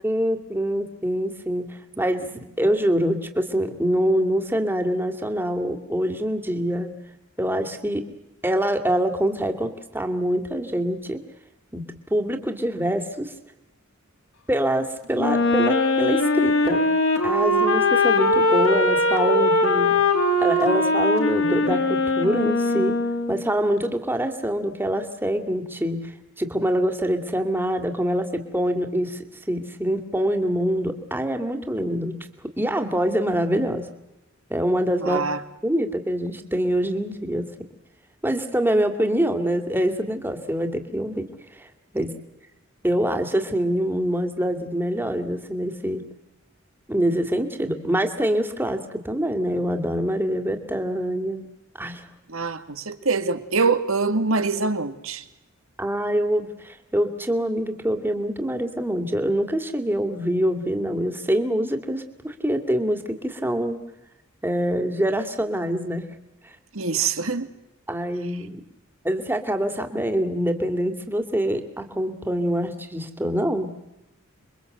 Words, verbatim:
Sim, sim, sim, sim. Mas eu juro, tipo assim, no, no cenário nacional, hoje em dia, eu acho que ela, ela consegue conquistar muita gente, público diversos, pelas, pela, pela, pela escrita. As músicas são muito boas, elas falam de, ela- elas falam do- do- da cultura em si, mas falam muito do coração, do que ela sente, de como ela gostaria de ser amada, como ela se põe no- e se, se, se impõe no mundo. Ai, é muito lindo. Tipo, e a voz é maravilhosa. É uma das vozes mais Ah, bonitas que a gente tem hoje em dia, assim. Mas isso também é minha opinião, né? É esse negócio, você vai ter que ouvir. Mas eu acho, assim, uma das melhores, assim, nesse, nesse sentido. Mas tem os clássicos também, né? Eu adoro Marília Bethânia. Ai, ah, com certeza. Eu amo Marisa Monte. ai, eu, eu tinha uma amiga que ouvia muito Marisa Monte. Eu nunca cheguei a ouvir, ouvir, não. Eu sei músicas porque tem músicas que são é, geracionais, né? Isso. Aí aí você acaba sabendo, independente se você acompanha o artista ou não.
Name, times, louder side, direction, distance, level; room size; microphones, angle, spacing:
voice 1, 0.0-6.9 7.4-8.0 8.4-11.2 11.7-11.8 12.1-13.3 14.5-16.8 17.2-19.9 20.4-22.9 23.3-26.0 26.4-32.1 32.6-33.8 34.5-35.2 35.6-37.4 38.2-41.2 41.6-41.7 41.9-42.1 42.8-46.0 46.9-51.4 51.7-52.0 55.8-63.8 64.4-66.0 67.9-68.6 69.0-73.7, equal, 10° right, 2.4 m, -25 dB
Wind instrument woodwind instrument, 15.1-23.5, left 2 dB, 70° left, 4.0 m, -21 dB
voice 2, 35.0-35.4 52.3-55.2 66.7-67.5, right 4 dB, 75° right, 2.2 m, -24 dB
28.0 x 23.5 x 7.9 m
head